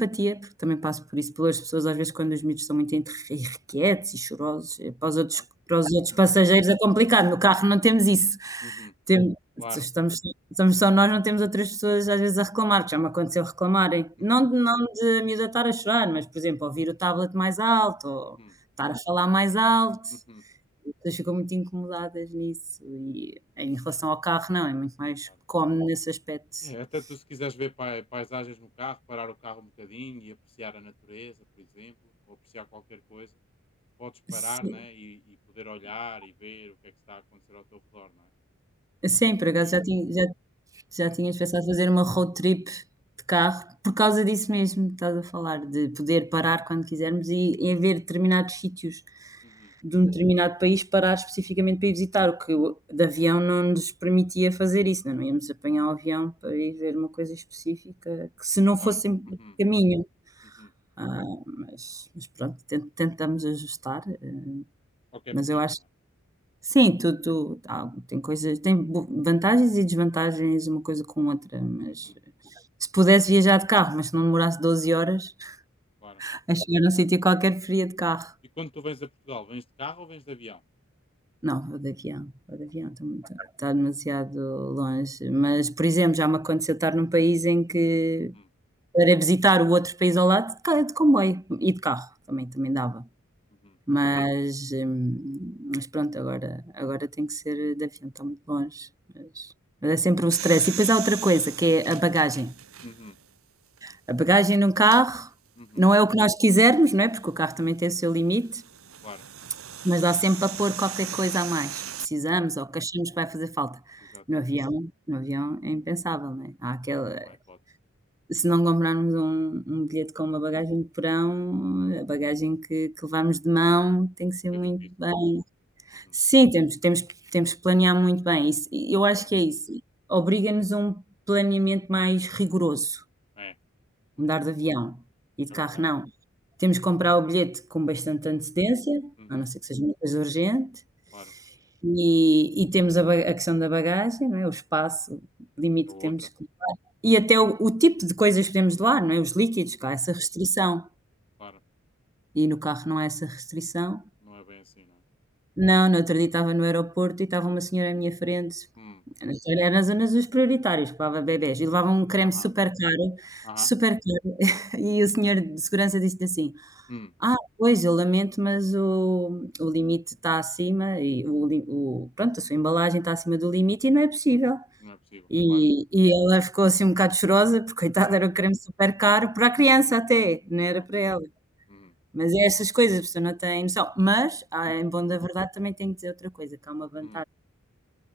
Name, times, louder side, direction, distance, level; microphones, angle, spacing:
voice 1, 0.0-9.4 9.7-18.4 18.8-20.2 21.0-23.3 23.6-26.7 34.3-34.7 39.0-40.3 40.9-42.8 43.3-49.4 49.8-60.1 61.0-64.6 65.3-65.8 66.6-72.1 72.8-75.6 76.2-78.3 81.4-88.3 88.9-93.0 93.9-98.9 99.2-99.5 99.8-102.5 103.8-105.3 105.8-108.6 109.8-117.3 118.3-125.4 125.9-129.8 130.1-131.0 131.3-133.0 134.2-135.0 135.4-136.1 136.6-140.7 141.3-141.4 141.8-145.2 145.6-146.3 146.6-146.8 147.0-150.9 152.3-154.0 155.6-158.7 159.2-166.7 167.2-174.7 175.3-181.3 182.1-187.2, right 1 dB, 15° right, 1.3 m, -24 dB
voice 2, 8.6-8.9 9.6-9.9 14.3-14.4 18.4-18.5 20.3-20.4 25.3-25.4 26.6-31.9 32.3-33.3 34.0-38.3 39.2-39.9 41.0-41.2 49.4-49.7 58.8-59.0 59.3-59.6 60.6-60.7 65.1-65.7 72.0-72.2 76.0-76.2 78.6-80.6 88.3-88.5 92.7-92.8 93.6-93.8 102.8-103.2 105.6-105.8 109.0-109.2 112.3-112.4 114.1-114.5 116.8-117.6 120.2-120.3 124.5-124.9 126.0-126.2 129.1-129.3 133.4-133.6 134.2-134.3 135.5-135.8 138.1-138.4 139.2-139.5 141.1-141.3 145.9-146.3 149.8-149.9 151.4-151.6 154.2-155.0 158.8-159.0 162.2-162.5 163.4-163.7 166.9-167.1 174.8-175.6 178.0-178.2 180.7-180.9 181.7-181.9 184.9-185.0 187.0-187.3, left 3 dB, 25° left, 3.2 m, -41 dB
sound 1, 100.3-103.2 103.8-103.9 104.8-105.0 107.2-112.1, right 11 dB, 80° right, 2.8 m, -37 dB
head